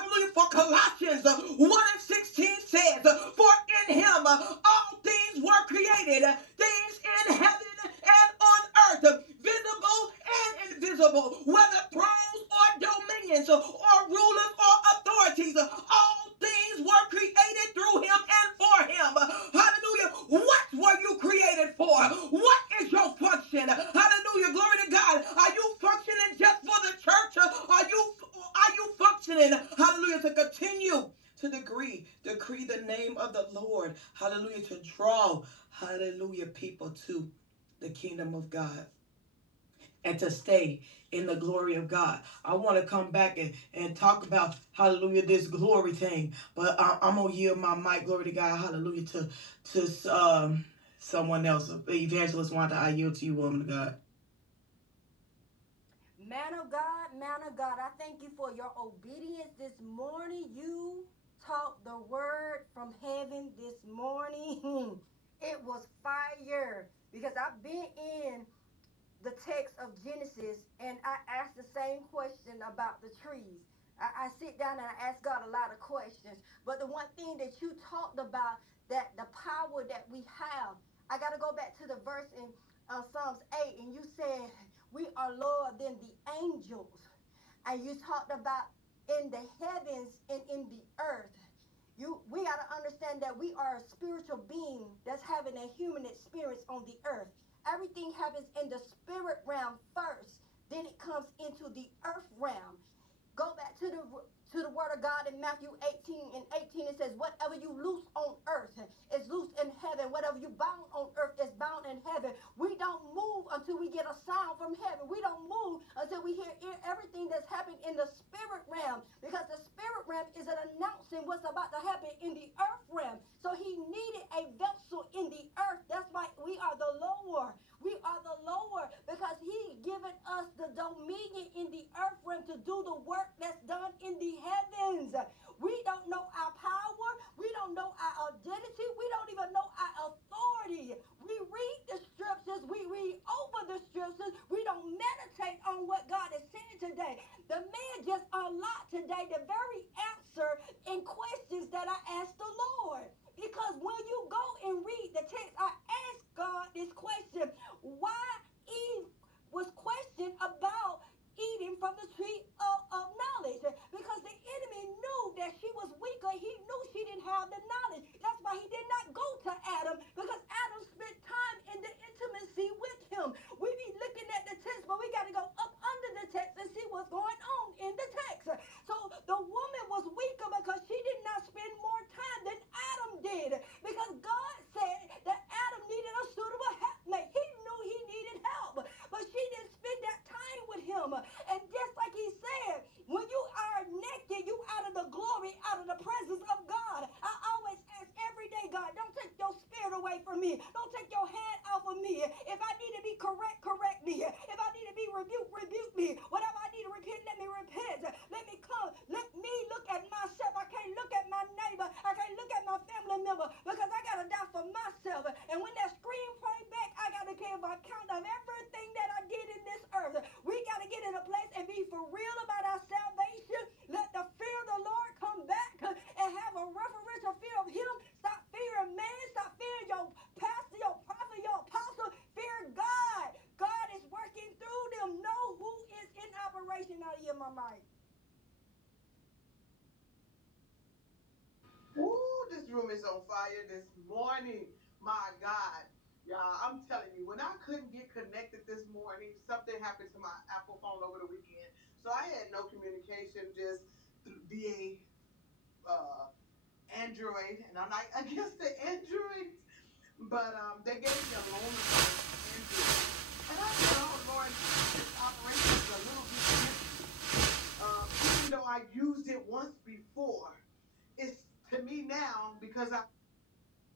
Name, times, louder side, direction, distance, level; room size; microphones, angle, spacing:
voice 1, 0.0-31.1 31.4-32.0 32.2-37.3 37.8-38.8 40.0-40.8 41.1-50.6 51.0-53.9, right 4 dB, 25° right, 2.0 m, -26 dB
voice 2, 56.2-61.1 61.4-65.0 65.4-66.8 67.1-68.5 69.2-73.6 74.0-78.6 78.9-80.8 81.1-82.5 82.9-84.7 84.9-87.1 87.4-88.7 89.1-91.5 92.0-97.3 97.6-100.4 100.7-102.8 103.3-104.2 104.5-127.5 127.8-153.1 153.4-158.4 158.7-159.1 159.5-161.1 161.4-237.8, right 1 dB, 5° left, 1.9 m, -40 dB
voice 3, 241.6-244.7 245.0-245.9 246.2-251.7 252.0-253.9 254.2-255.0 255.8-256.3 256.9-259.9 260.2-263.0 263.5-264.6 264.9-267.0 267.8-270.6 271.2-273.0, left 2 dB, 70° left, 4.2 m, -40 dB
sound 1, 261.1-268.5, right 8 dB, 75° right, 0.8 m, -34 dB
7.6 x 5.3 x 2.8 m
head